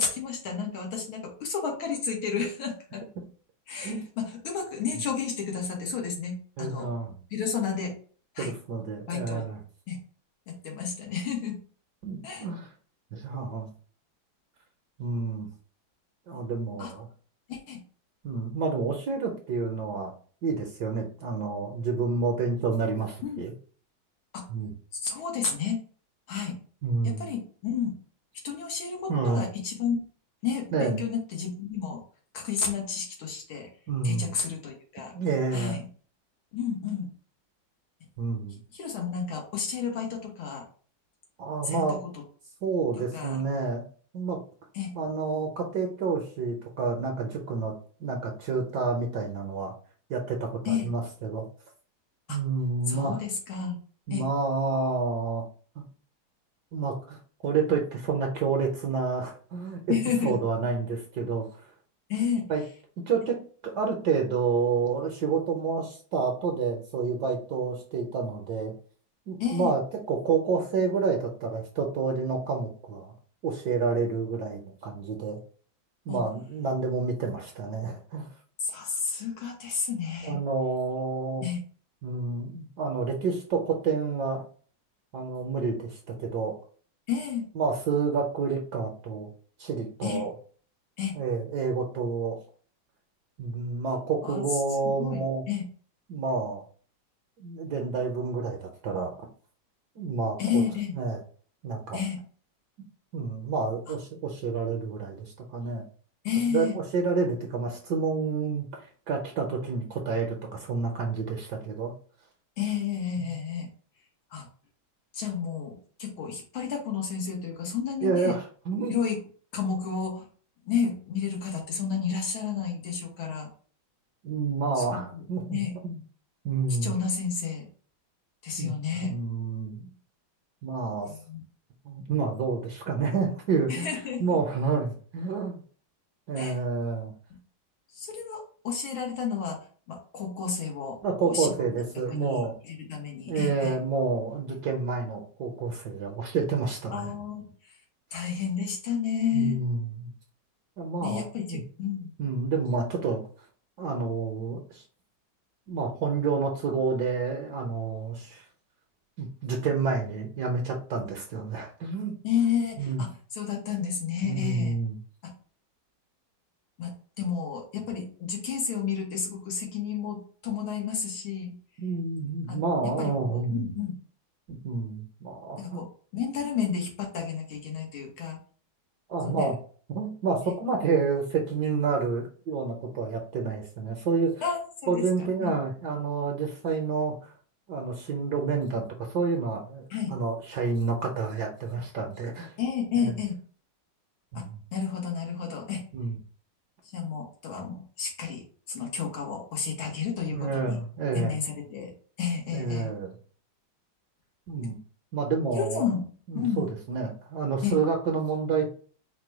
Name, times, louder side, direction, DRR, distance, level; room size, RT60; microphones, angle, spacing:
voice 1, 0.0-3.0 3.7-6.9 7.3-7.9 8.4-8.5 9.1-9.5 9.9-10.0 10.5-11.6 12.2-12.5 16.8-16.9 17.5-17.8 23.2-23.4 24.3-24.5 25.0-25.8 26.3-26.6 27.2-28.0 28.4-30.0 30.4-32.0 32.3-33.7 34.0-35.1 35.5-35.9 36.5-37.1 38.7-40.6 41.7-42.0 43.1-43.4 44.7-44.9 50.7-50.9 52.3-52.4 52.9-53.8 54.1-54.3 59.9-60.4 62.1-62.5 69.4-69.7 76.1-76.2 78.6-80.4 81.4-81.6 87.1-87.5 90.0-90.3 91.0-91.2 94.2-94.4 95.0-95.2 95.5-95.7 100.4-100.9 101.9-102.2 106.2-106.8 112.6-113.7 114.3-114.5 115.1-118.4 118.9-119.2 119.5-120.3 120.6-123.5 124.9-125.0 125.5-125.7 126.8-127.7 128.4-129.1 131.1-131.4 133.7-134.4 136.4-136.6 137.9-139.6 139.9-141.0 141.3-141.5 142.1-143.8 146.9-147.5 148.1-149.6 151.0-152.1 162.2-164.8 165.2-165.3 166.8-166.9 167.2-171.6 172.5-174.0 175.6-175.9 176.1-178.4 179.2-179.5 180.5-180.6 184.4-185.0 185.4-185.6 189.9-190.1 192.6-193.4 194.3-195.8 196.9-200.8 201.2-201.9 202.2-202.9 205.6-206.1 206.4-206.7 207.6-207.8, left 7 dB, 85° left, 0 dB, 2.1 m, -31 dB
voice 2, 6.6-7.2 8.4-9.6 12.0-12.7 13.1-13.7 15.0-15.5 16.3-17.1 18.2-20.1 20.4-23.5 24.5-24.7 26.8-27.3 29.1-29.5 30.7-31.0 33.9-34.3 35.1-35.8 38.2-38.6 41.4-42.0 42.6-43.8 44.1-44.4 44.9-47.7 48.0-49.7 50.1-51.5 52.3-53.2 54.1-55.4 55.8-55.9 56.7-60.0 60.2-61.7 62.5-62.6 63.1-63.4 63.6-68.7 69.3-69.8 70.1-73.1 73.4-75.4 76.1-78.3 80.2-81.4 82.0-84.4 85.1-86.5 87.5-89.3 89.6-90.3 91.1-92.4 93.4-95.4 96.1-96.6 97.4-99.1 100.0-100.6 100.9-101.2 101.6-102.0 103.1-105.9 106.5-111.9 113.2-113.3 118.0-118.9 124.2-126.0 126.4-127.0 128.6-128.7 129.1-129.9 130.6-131.1 131.8-135.6 136.3-137.1 141.0-142.5 143.3-147.1 149.3-150.1 150.8-151.6 152.2-153.2 153.8-154.8 155.7-158.5 159.2-162.1 162.8-163.0 164.2-165.0 171.8-173.8 174.5-175.9 179.1-179.6 179.9-184.4 184.9-187.3 187.7-192.5 193.0-193.1 194.3-194.6 195.9-196.2 200.3-201.3 202.5-203.1 204.5-204.8 205.1-205.8 206.3-208.7, right 4 dB, 65° right, 2 dB, 1.1 m, -29 dB
4.7 x 2.2 x 4.6 m, 0.43 s
omnidirectional pair, 2.2 m